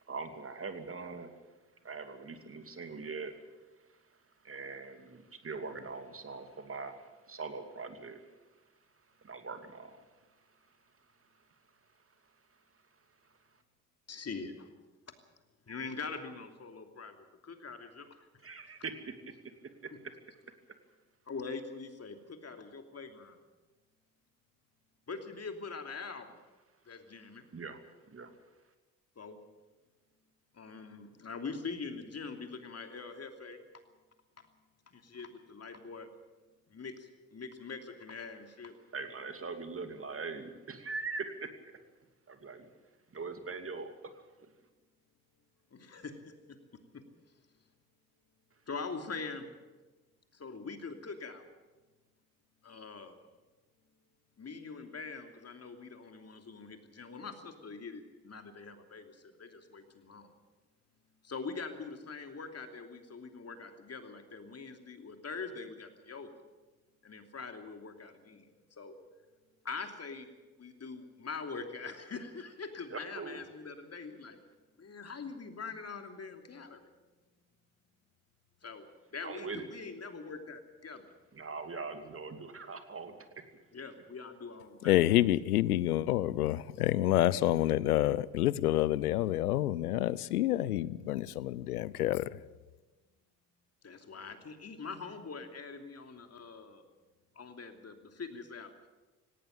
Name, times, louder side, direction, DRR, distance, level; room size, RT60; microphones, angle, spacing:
voice 1, 0.1-1.3 1.8-3.4 4.4-8.2 9.2-10.1 18.4-20.1 27.5-27.8 28.0-28.4 38.9-41.5 42.3-42.6 43.1-43.9 72.9-73.4 79.2-79.7 81.3-83.4, right 4 dB, 30° right, 8 dB, 2.7 m, -42 dB
voice 2, 14.1-14.7 15.7-18.5 21.3-23.4 25.1-26.4 26.9-27.5 29.2-29.4 30.5-33.6 34.9-36.1 36.7-38.7 45.7-46.6 46.9-47.0 48.7-49.5 50.3-51.5 52.6-53.2 54.4-60.3 61.2-66.3 67.0-68.5 68.8-68.9 69.6-74.4 74.8-76.9 78.6-81.1 83.7-85.0 93.8-96.8 97.3-98.7, left 4 dB, 35° left, 6 dB, 2.9 m, -43 dB
voice 3, 84.8-92.4, left 14 dB, 85° left, 21 dB, 0.6 m, -28 dB
18.0 x 18.0 x 8.9 m, 1.2 s
figure-of-eight pair, 50°, 44 cm